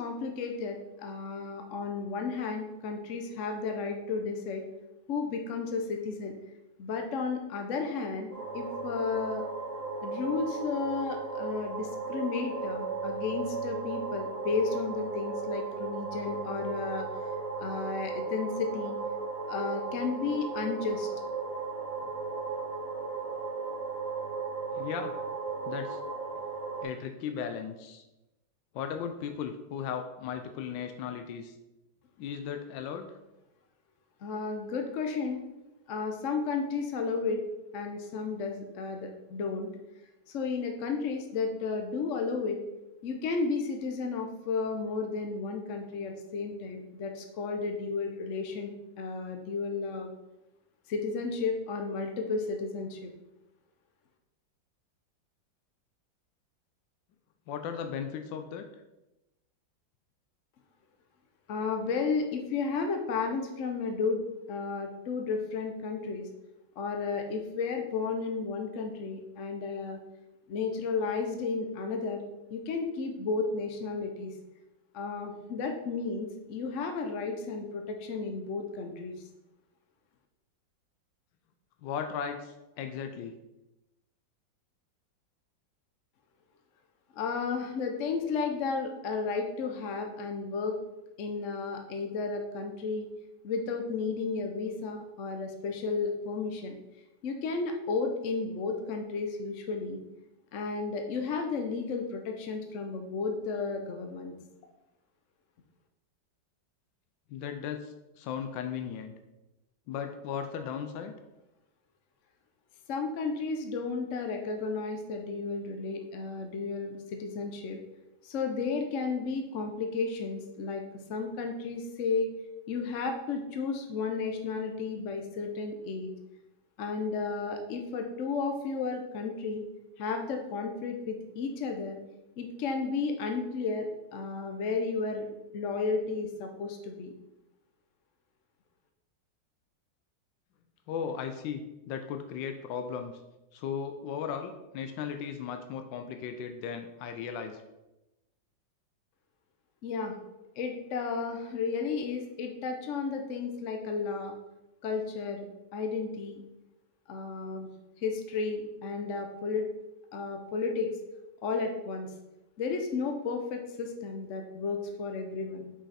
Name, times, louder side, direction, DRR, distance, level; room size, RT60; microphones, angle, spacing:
voice 1, 0.0-4.7 5.1-6.3 6.8-9.4 10.0-17.1 17.6-19.0 19.5-21.1 34.2-35.4 35.9-37.4 37.7-39.7 40.3-42.6 43.0-48.7 49.0-50.1 50.9-53.1 61.5-66.3 66.8-70.0 70.5-72.2 72.5-74.3 74.9-79.2 87.1-90.8 91.2-93.1 93.4-96.7 97.2-100.0 100.5-104.3 112.9-117.8 118.2-122.3 122.7-126.1 126.8-129.6 130.0-132.0 132.4-135.3 135.5-137.1 149.8-150.2 150.6-154.3 154.8-155.4 155.7-156.4 157.1-157.7 158.0-159.7 160.1-160.9 161.4-162.1 162.6-165.7, left 4 dB, 60° left, 4 dB, 0.8 m, -33 dB
sound 1, 8.3-26.8, right 4 dB, 25° right, 0.9 m, -36 dB
voice 2, 24.7-25.1 25.7-26.0 26.8-28.0 28.7-31.5 32.2-33.1 57.5-58.6 81.8-83.3 107.3-109.1 109.9-111.1 140.9-143.2 143.5-147.6, left 7 dB, 80° left, 6 dB, 1.3 m, -36 dB
5.8 x 5.4 x 4.2 m, 0.97 s
omnidirectional pair, 2.0 m